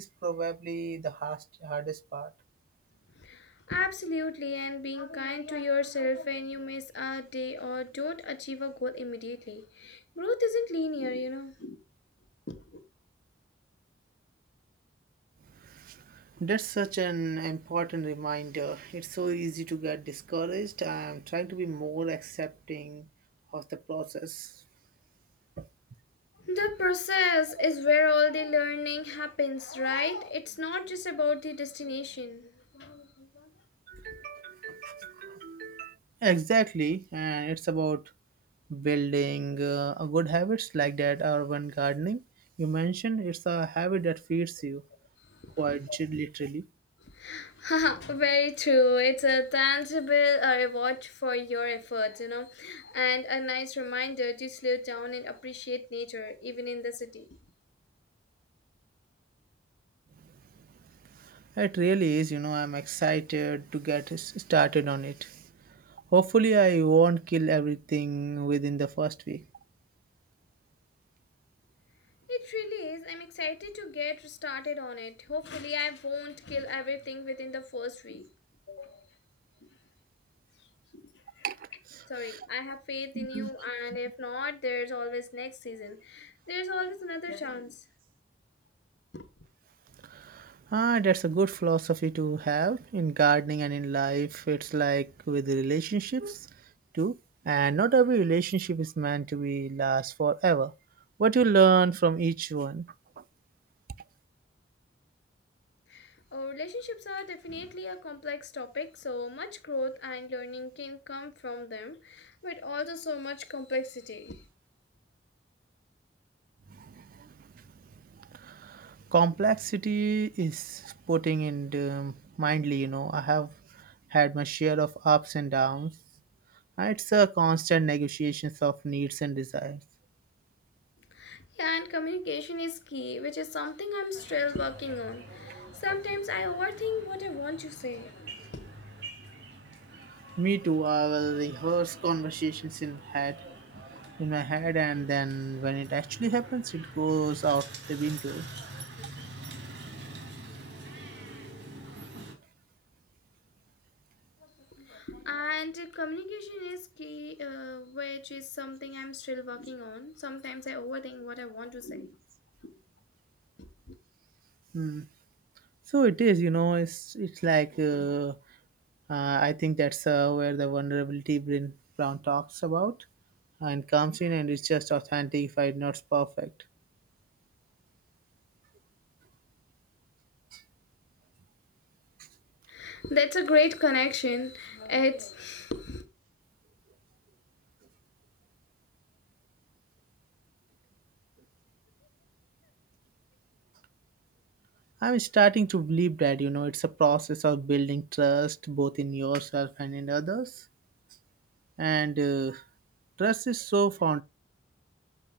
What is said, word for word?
is probably the hardest, hardest part. Absolutely, and being kind to yourself when you miss a day or don't achieve a goal immediately. Growth isn't linear, you know. That's such an important reminder. It's so easy to get discouraged. I'm trying to be more accepting of the process. The process is where all the learning happens, right? It's not just about the destination. Exactly, and it's about building uh, a good habits like that urban gardening you mentioned. It's a habit that feeds you quite literally. Haha, very true. It's a tangible uh, reward for your efforts, you know, and a nice reminder to slow down and appreciate nature, even in the city. It really is. You know, I'm excited to get s- started on it. Hopefully I won't kill everything within the first week. It really is. I'm excited to get started on it. Hopefully, I won't kill everything within the first week. Sorry, I have faith in you, and if not, there's always next season. There's always another chance. Ah, that's a good philosophy to have in gardening and in life. It's like with the relationships too. And not every relationship is meant to be last forever. What you learn from each one. Uh, relationships are definitely a complex topic, so much growth and learning can come from them, but also so much complexity. Complexity is putting in the mindly, you know. I have had my share of ups and downs. It's a constant negotiations of needs and desires. Yeah, and communication is key, which is something I'm still working on. Sometimes I overthink what I want to say. Me too. I will rehearse conversations in head in my head, and then when it actually happens, it goes out the window. And communication is key, uh, which is something I'm still working on. Sometimes I overthink what I want to say. Hmm. So it is, you know, it's it's like uh, uh, I think that's uh, where the vulnerability Bryn Brown talks about and comes in, and it's just authentic, if it's not perfect. That's a great connection. It's I'm starting to believe that, you know, it's a process of building trust both in yourself and in others, and uh, trust is so found.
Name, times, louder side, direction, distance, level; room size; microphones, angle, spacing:
voice 1, 0.0-2.3 15.9-16.0 16.4-23.1 23.5-24.5 25.6-25.7 33.9-35.9 36.2-38.0 38.7-42.2 42.6-44.8 45.6-46.6 61.3-65.4 66.1-69.4 81.4-81.6 81.9-82.4 83.1-83.5 90.1-96.5 96.9-97.2 97.5-100.7 101.2-102.9 116.8-117.3 118.3-123.5 123.8-125.9 126.8-129.8 140.4-143.4 144.2-148.5 164.7-165.1 165.9-168.4 169.1-171.7 172.0-173.0 173.6-176.5 180.5-180.6 195.0-200.5 201.8-202.6 203.2-204.2, right 5 dB, 50° right, 0.4 m, -28 dB
voice 2, 3.2-11.8 12.5-12.8 26.4-33.5 45.4-45.5 45.9-46.0 47.2-57.3 72.3-78.3 78.7-79.0 82.1-87.7 89.1-89.2 105.9-114.4 131.2-138.7 154.8-162.2 162.6-162.7 182.7-186.0, left 4 dB, 80° left, 1.4 m, -31 dB
sound 1, 134.1-152.3, right 2 dB, 75° right, 2.7 m, -46 dB
11.0 x 7.0 x 2.2 m
head